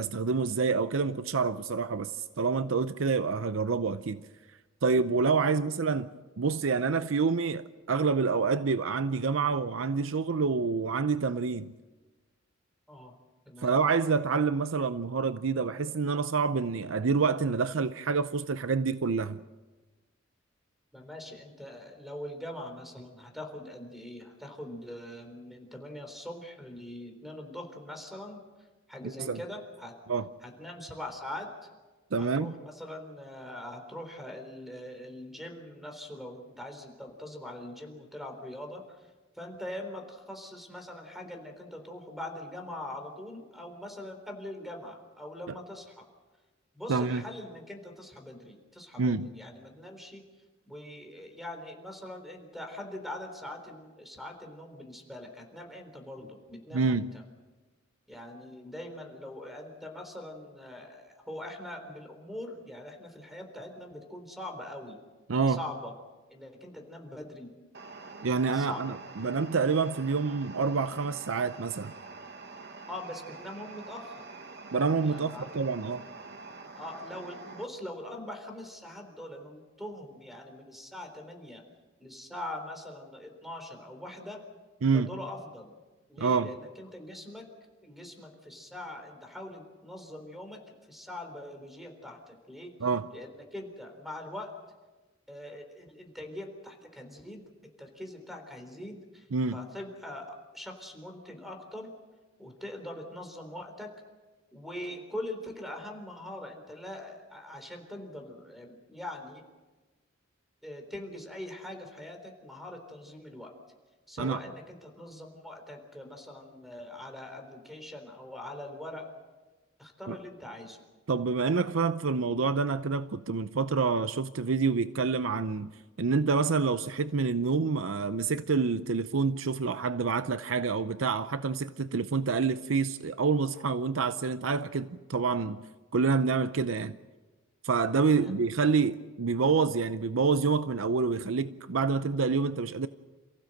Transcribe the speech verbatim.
استخدمه ازاي او كده، ما كنتش اعرف بصراحة، بس طالما انت قلت كده يبقى هجربه اكيد. طيب ولو عايز مثلا، بص يعني انا في يومي اغلب الاوقات بيبقى عندي جامعة وعندي شغل وعندي تمرين. اه فلو تمام. عايز اتعلم مثلا مهارة جديدة، بحس ان انا صعب اني ادير وقت ان ادخل حاجة في وسط الحاجات دي كلها. ما ماشي، انت لو الجامعة مثلا هتاخد قد ايه؟ هتاخد آه، من تمانية الصبح ل اتنين الظهر مثلا، حاجة زي مثلا. كده. هت... اه. هتنام سبع ساعات. هتروح تمام. مثلا آه، هتروح ال- الجيم نفسه، لو انت عايز تنتظم على الجيم وتلعب رياضة. فانت يا اما تخصص مثلا حاجة انك انت تروح بعد الجامعة على طول، او مثلا قبل الجامعة او لما تصحى. بص، تمام. الحل انك انت تصحى بدري، تصحى بدري امم. يعني ما تنامش. ويعني مثلا انت حدد عدد ساعات ساعات النوم بالنسبة لك. هتنام امتى؟ برضه بتنام امم. امتى؟ يعني دايما لو انت مثلا آه، هو احنا بالامور، يعني احنا في الحياة بتاعتنا بتكون صعبة قوي. اه. صعبة انك انت تنام بدري. يعني انا صعبة. انا بنام تقريبا في اليوم اربع خمس ساعات مثلا. اه بس بتنامهم متأخر. بنامهم يعني متأخر عدد. طبعا، اه. اه لو ال- بص، لو الاربع خمس ساعات دول نمتهم يعني من الساعة تمانية للساعة مثلا اتناشر او واحدة، فدول امم. افضل. ليه؟ اه. لانك انت جسمك جسمك في الساعة، انت حاول تنظم يومك في الساعة البيولوجية بتاعتك. ليه؟ اه. لانك انت مع الوقت آه، الإنتاجية بتاعتك هتزيد، التركيز بتاعك هيزيد. امم. فهتبقى شخص منتج أكتر، وتقدر تنظم وقتك. وكل الفكرة أهم مهارة أنت لا عشان تقدر آه، يعني آه، تنجز أي حاجة في حياتك، مهارة تنظيم الوقت. سواء انا. إنك أنت تنظم وقتك مثلا آه، على أبليكيشن أو على الورق. اختار اللي أنت عايزه. طب بما انك فاهم في الموضوع ده، انا كده كنت من فترة شفت فيديو بيتكلم عن ان انت مثلا لو صحيت من النوم، آه، مسكت التليفون تشوف لو حد بعت لك حاجة او بتاع، او حتى مسكت التليفون تقلب فيه ص- اول ما تصحى وانت على السرير، انت عارف اكيد طبعا كلنا بنعمل كده يعني. فده بي- تمام. بيخلي بيبوظ، يعني بيبوظ يومك من اوله، بيخليك بعد ما تبدأ اليوم انت مش قادر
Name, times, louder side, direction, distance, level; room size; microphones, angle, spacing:
voice 1, 0.0-4.2 4.8-6.1 6.4-11.7 13.6-19.4 29.2-29.4 30.1-30.3 32.1-32.5 45.5-45.6 46.9-47.2 49.0-49.3 56.7-57.1 65.3-65.6 68.2-71.9 74.7-76.1 84.8-85.1 86.2-86.5 92.8-93.1 99.3-99.6 114.2-114.4 120.1-120.2 121.1-125.7 126.0-135.6 135.9-137.0 137.6-142.9, right 5 dB, 90° right, 0.6 m, -27 dB
voice 2, 13.5-13.8 20.9-28.4 28.9-29.9 30.4-31.5 32.2-39.1 39.3-46.1 46.7-50.2 50.7-57.1 58.1-65.0 65.5-65.9 66.3-67.5 68.5-69.0 72.9-74.2 75.0-75.5 76.6-81.6 82.0-84.4 84.9-85.8 86.1-87.5 87.8-92.7 93.1-94.5 95.3-97.4 97.8-101.9 102.4-103.9 104.5-109.5 110.6-113.5 114.1-119.1 119.8-120.8 138.1-138.3, left 1 dB, ahead, 3.8 m, -42 dB
sound 1, 67.7-77.6, right 3 dB, 55° right, 1.4 m, -46 dB
28.5 x 15.5 x 7.8 m
head